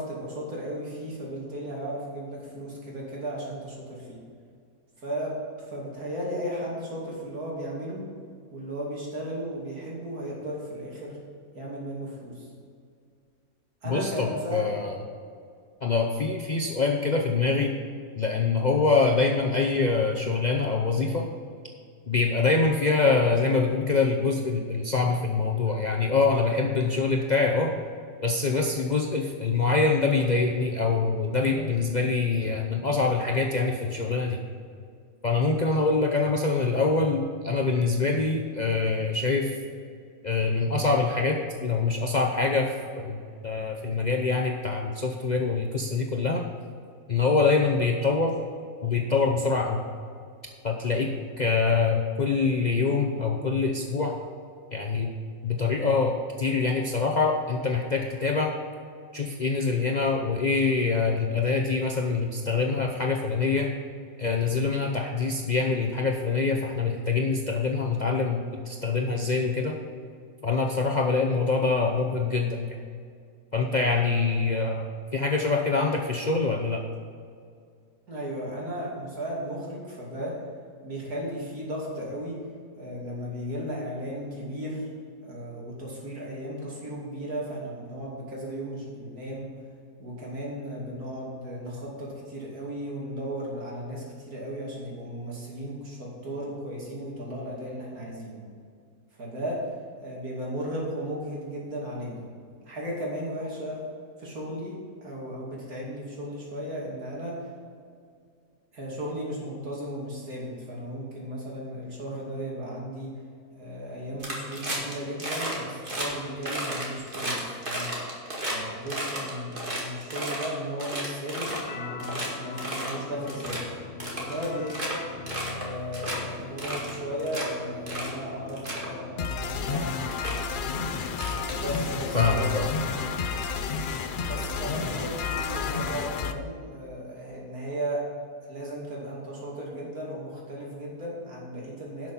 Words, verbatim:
تبقى شاطر قوي فيه، فبالتالي هيعرف يجيب لك فلوس كده كده عشان انت شاطر فيه. ف... فبتهيألي اي حد شاطر في اللي هو بيعمله واللي هو بيشتغله وبيحبه هيقدر في الاخر يعمل منه فلوس. انا بص، طب كمثال. آه، انا في في سؤال كده في دماغي، لان هو دايما اي شغلانه او وظيفه بيبقى دايما فيها زي ما بنقول كده الجزء الصعب في الموضوع. يعني اه انا بحب الشغل بتاعي، اه بس بس الجزء الف- المعين ده بيضايقني، او ده بيبقى بالنسبه لي من اصعب الحاجات يعني في الشغلانه دي. فانا ممكن انا اقول لك، انا مثلا الاول انا بالنسبه لي آه، شايف آه، من اصعب الحاجات لو مش اصعب حاجه في ال- في المجال يعني بتاع السوفت وير والقصه دي كلها، ان هو دايما بيتطور وبيتطور بسرعه قوي. فتلاقيك آه، كل يوم او كل اسبوع يعني بطريقه كتير، يعني بصراحه انت محتاج تتابع، تشوف ايه نزل هنا، وايه آه، الاداه دي مثلا اللي بتستخدمها في حاجه فلانيه، آه، نزلوا منها تحديث بيعمل الحاجه الفلانيه، فاحنا محتاجين نستخدمها ونتعلم بتستخدمها ازاي وكده. فانا بصراحه بلاقي الموضوع ده مرهق جدا يعني. فانت يعني آه، في حاجه شبه كده عندك في الشغل ولا لا؟ ايوه، انا مساعد مخرج، فده بيخلي فيه ضغط قوي. آه، لما بيجي لنا اعلان كبير آه، وتصوير ايام تصويره كبيرة، فاحنا بنقعد بكذا يوم مش بننام. وكمان بنقعد نخطط كتير قوي وندور على ناس كتير قوي عشان يبقوا ممثلين شطار وكويسين ويطلعوا الاداء اللي احنا عايزينه. فده آه، بيبقى مرهق ومجهد جدا علينا. حاجة كمان وحشة في شغلي او او بتتعبني في شغلي شوية، ان انا آه، شغلي مش منتظم ومش ثابت. فانا ممكن مثلا الشهر ده يبقى عندي آه، ايام تصوير كتيرة جدا، بس الشهر اللي جاي ما عنديش خالص. فجزء من من الشغل ده ان هو مش ثابت ومفيهوش دخل ثابت. فده بيبقى آه، مرهق شوية ان إن انا اعرف آه، بس فاهمك آه. بس كمان في نقطة كمان آه، ان هي لازم تبقى انت شاطر جدا ومختلف جدا عن بقية الناس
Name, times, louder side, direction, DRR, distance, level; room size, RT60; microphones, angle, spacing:
voice 1, 0.0-4.2 5.0-5.3 5.7-8.0 8.5-11.2 11.5-12.5 13.8-14.6 78.1-80.3 80.8-82.4 82.8-84.9 85.2-89.5 90.0-98.4 99.2-99.6 100.0-102.3 102.6-103.8 104.2-104.7 105.0-107.4 108.7-113.1 113.5-117.9 118.5-123.6 124.2-125.0 125.5-130.3 131.5-132.8 134.2-138.1 138.5-142.1, equal, 75° right, -4 dB, 3.0 m, -35 dB
voice 2, 13.8-15.0 15.8-17.7 18.2-21.3 22.1-27.7 28.2-34.4 35.2-39.5 40.2-46.4 47.1-48.4 48.8-49.8 50.6-51.1 51.4-54.1 54.7-55.1 55.4-58.5 59.1-63.7 64.2-69.8 70.4-72.7 73.5-76.8 132.1-132.7, left 4 dB, 40° left, 0 dB, 0.6 m, -25 dB
sound 1, 114.2-114.9 115.2-115.6 115.9-116.1 116.4-118.6 118.9-120.5 120.8-121.7 122.0-122.3 122.6-123.0 123.3-123.6 124.0-124.9 125.3-125.7 125.9-126.2 126.6-127.5 127.9-128.1 128.5-128.9 129.7-129.8 130.1-130.4 131.1-132.0, right 1 dB, 35° right, 2.3 m, -33 dB
sound 2, 121.5-136.3, left 5 dB, 85° left, 0.4 m, -33 dB
11.5 x 6.3 x 5.6 m, 2.2 s
omnidirectional pair, 1.6 m